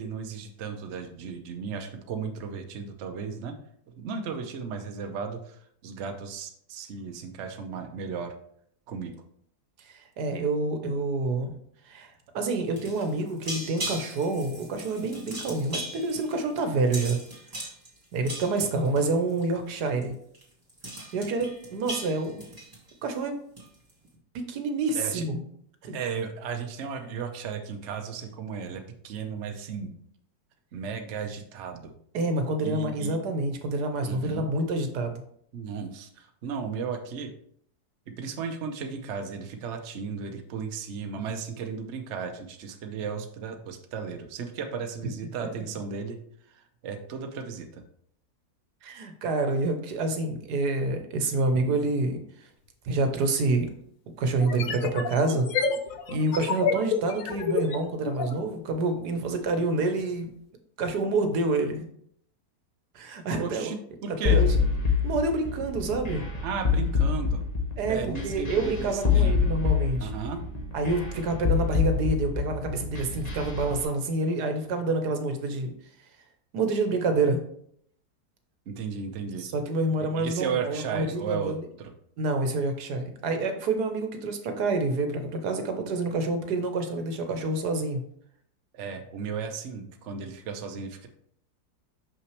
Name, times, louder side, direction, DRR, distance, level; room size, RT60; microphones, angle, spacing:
voice 1, 0.0-3.5 4.0-8.3 8.9-9.2 24.9-25.2 25.9-29.9 30.7-31.9 32.6-33.2 34.0-34.5 35.5-37.3 38.1-46.2 46.5-47.8 63.4-63.8 64.0-64.4 66.4-67.4 67.9-69.5 70.0-70.4 78.7-79.5 80.0-81.9 88.7-91.1, right 6 dB, 55° right, 5 dB, 0.9 m, -35 dB
voice 2, 9.9-11.6 11.9-17.2 18.1-20.1 21.1-22.4 23.0-23.4 24.3-25.4 25.8-26.0 32.1-35.2 48.8-52.2 52.8-53.7 54.2-55.5 56.1-60.3 60.8-61.9 62.9-63.7 64.2-64.5 65.0-66.3 67.8-70.1 70.7-75.7 76.5-77.4 79.4-81.6 82.2-88.0, right 2 dB, 80° right, 6 dB, 1.4 m, -27 dB
sound 1, 12.6-19.4 19.7-20.0 20.3-20.4 20.7-23.2 23.6-23.9, right 1 dB, 20° right, 2.2 m, -38 dB
sound 2, 53.0-53.1 54.4-58.4, left 5 dB, 65° left, 1.0 m, -29 dB
sound 3, 64.2-73.8, left 6 dB, 30° left, 1.0 m, -25 dB
6.0 x 5.7 x 3.2 m, 0.66 s
omnidirectional pair, 1.7 m